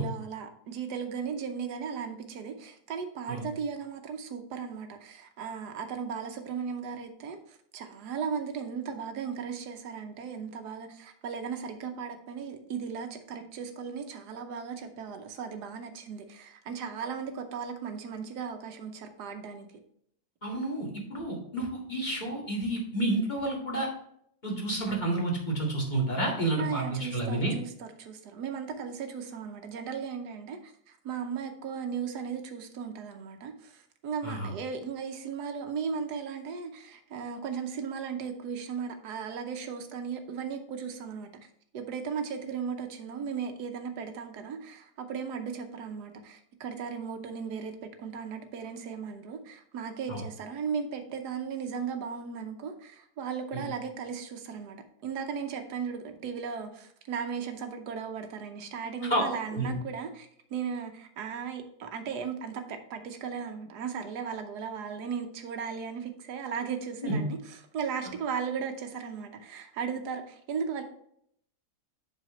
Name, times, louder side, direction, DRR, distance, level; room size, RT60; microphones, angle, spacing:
voice 1, 0.0-19.7 26.6-41.3 41.7-54.8 55.0-70.8, right 6 dB, 90° right, 6 dB, 1.4 m, -36 dB
voice 2, 20.4-23.9 24.4-27.5 34.2-34.5 50.1-50.2 53.5-53.7 59.1-59.2 59.5-59.7 67.0-67.2, right 1 dB, 30° left, -2 dB, 2.1 m, -30 dB
7.7 x 5.7 x 3.1 m, 0.69 s
omnidirectional pair, 1.7 m